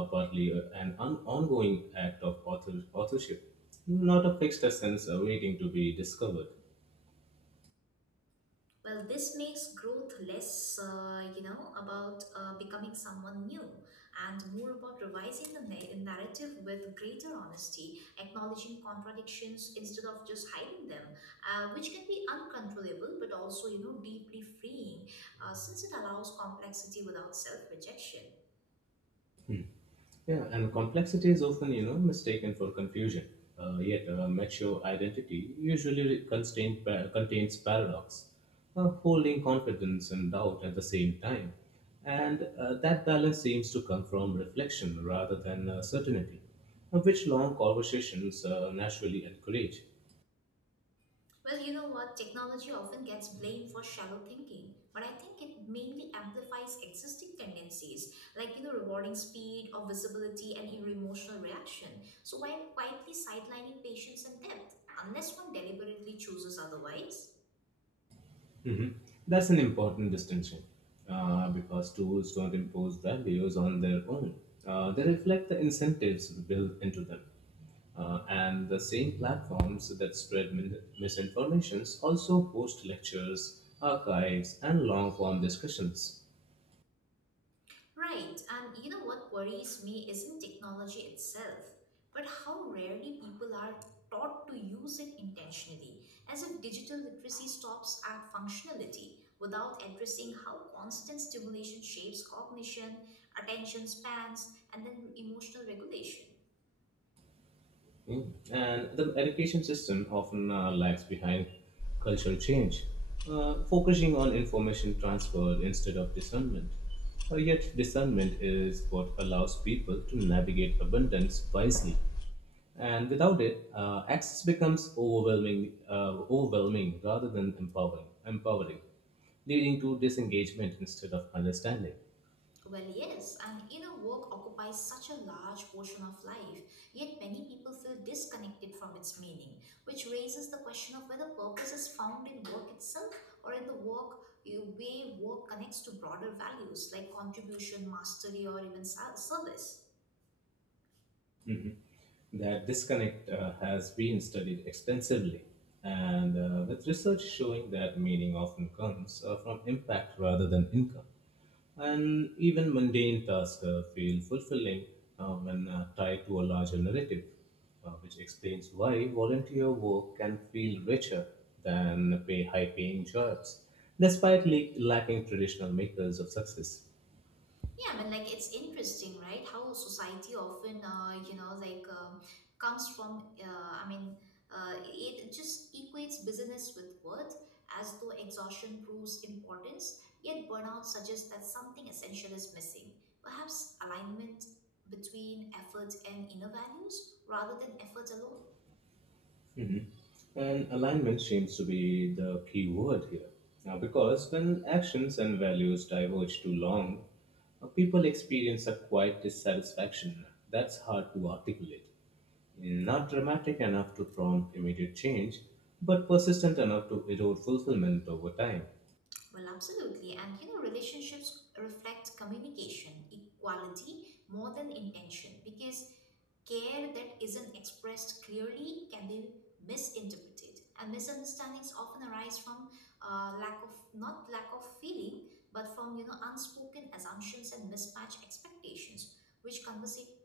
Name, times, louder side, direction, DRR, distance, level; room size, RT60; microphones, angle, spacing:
voice 1, 0.0-3.4 3.9-6.5 29.5-29.7 30.3-33.3 33.6-38.3 38.8-41.5 42.0-46.4 46.9-49.8 68.6-68.9 69.3-70.6 71.1-74.3 74.6-77.3 77.9-86.1 108.1-111.6 112.0-112.9 113.3-116.7 117.3-122.0 122.8-128.8 129.5-132.0 151.5-151.8 152.3-155.4 155.8-161.0 161.8-164.8 165.2-167.2 167.8-171.3 171.6-176.8 199.6-199.9 200.4-203.3 203.6-207.0 207.6-211.8 212.6-215.4 215.8-218.7, right 2 dB, 30° right, 11 dB, 0.5 m, -32 dB
voice 2, 8.8-28.3 51.4-67.3 87.7-91.7 92.1-93.8 94.1-106.3 132.6-149.8 177.8-192.9 193.2-194.5 194.8-198.4 219.1-226.0 226.5-240.0, right 2 dB, 70° right, 4 dB, 4.8 m, -43 dB
sound 1, 111.8-122.3, left 1 dB, 20° left, 3.4 m, -34 dB
19.5 x 8.2 x 8.1 m, 0.66 s
head